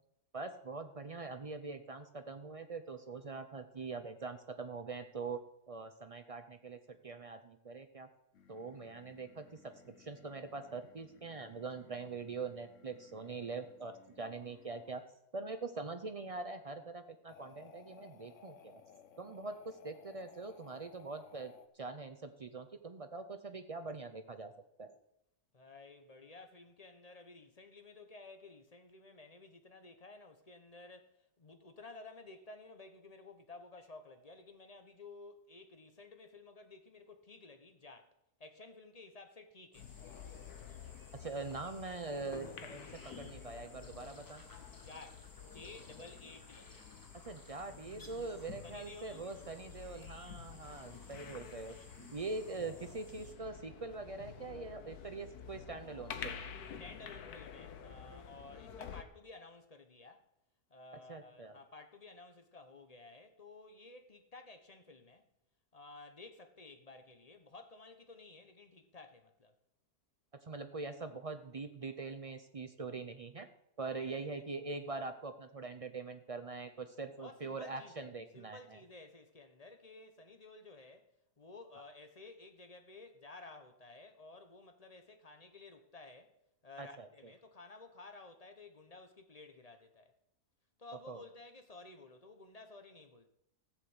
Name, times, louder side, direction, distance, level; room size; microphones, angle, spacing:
voice 1, 0.3-8.1 8.5-15.0 15.3-18.8 19.2-24.5 24.8-24.9 41.1-44.5 47.2-51.8 52.1-56.6 61.1-61.5 70.4-73.5 73.8-78.8 86.8-87.1 91.1-91.2, right 3 dB, 65° right, 0.3 m, -43 dB
Throat Chakrah Meditation Recording, 8.3-15.1 17.3-21.7, left 7 dB, 60° left, 1.1 m, -60 dB
voice 2, 25.5-38.1 38.4-39.9 44.8-46.7 48.6-49.3 50.5-50.8 56.8-60.2 60.7-65.2 65.7-69.6 73.9-74.4 77.2-81.1 81.4-86.4 86.6-90.1 90.8-93.3, left 3 dB, 30° left, 0.9 m, -54 dB
sound 1, 39.7-59.0, left 8 dB, 75° left, 1.5 m, -50 dB
sound 2, 39.7-53.3, left 1 dB, 15° left, 1.4 m, -59 dB
14.5 x 6.3 x 7.9 m
omnidirectional pair, 1.7 m